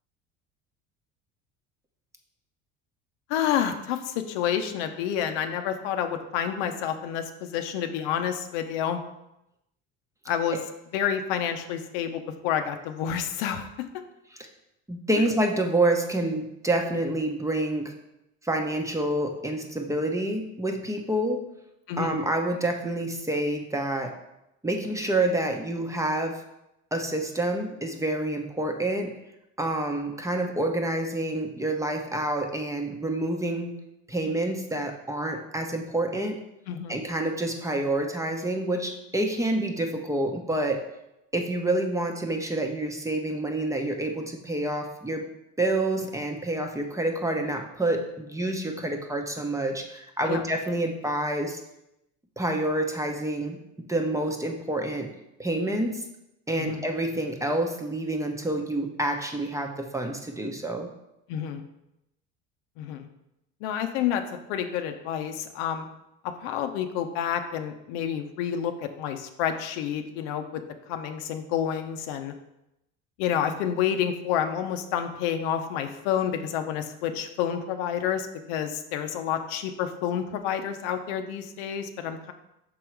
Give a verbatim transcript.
Ah, tough situation to be in. I never thought I would find myself in this position, to be honest with you. I Eh was very financially stable before I got divorced, so Things like divorce can definitely bring financial instability with people. Um, Mhm. I would definitely say that making sure that you have a system is very important. Um, kind of organizing your life out and removing payments that aren't as important and Mhm. kind of just prioritizing, which it can be difficult, but if you really want to make sure that you're saving money and that you're able to pay off your bills and pay off your credit card and not put use your credit card so much, I would Yep. definitely advise prioritizing the most important payments and Mhm. everything else leaving until you actually have the funds to do so. Mhm. Mhm. No, I think that's a pretty good advice. Um, I'll probably go back and maybe relook at my spreadsheet, you know, with the comings and goings. And, you know, I've been waiting for, I'm almost done paying off my phone because I want to switch phone providers because there's a lot cheaper phone providers out there these days. But I'm, ki-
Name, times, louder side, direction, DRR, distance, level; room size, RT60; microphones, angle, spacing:
voice 1, 3.3-9.0 10.2-10.6 10.9-13.9 21.9-22.2 36.7-37.0 50.3-50.4 56.5-56.8 61.3-61.6 62.8-63.1 63.6-64.2 64.5-65.9 66.2-72.3 73.2-82.3, left 9 dB, 85° left, 7 dB, 0.7 m, -29 dB
voice 2, 14.9-17.9 18.4-21.4 22.0-24.1 24.6-26.4 26.9-29.1 29.6-33.7 34.1-36.4 36.9-40.8 41.3-45.3 45.6-51.6 52.4-53.6 53.9-55.1 55.4-56.0 56.5-60.9, right 1 dB, 10° right, 3 dB, 0.8 m, -28 dB
5.9 x 3.8 x 4.5 m, 0.88 s
supercardioid pair, 100°, 33 cm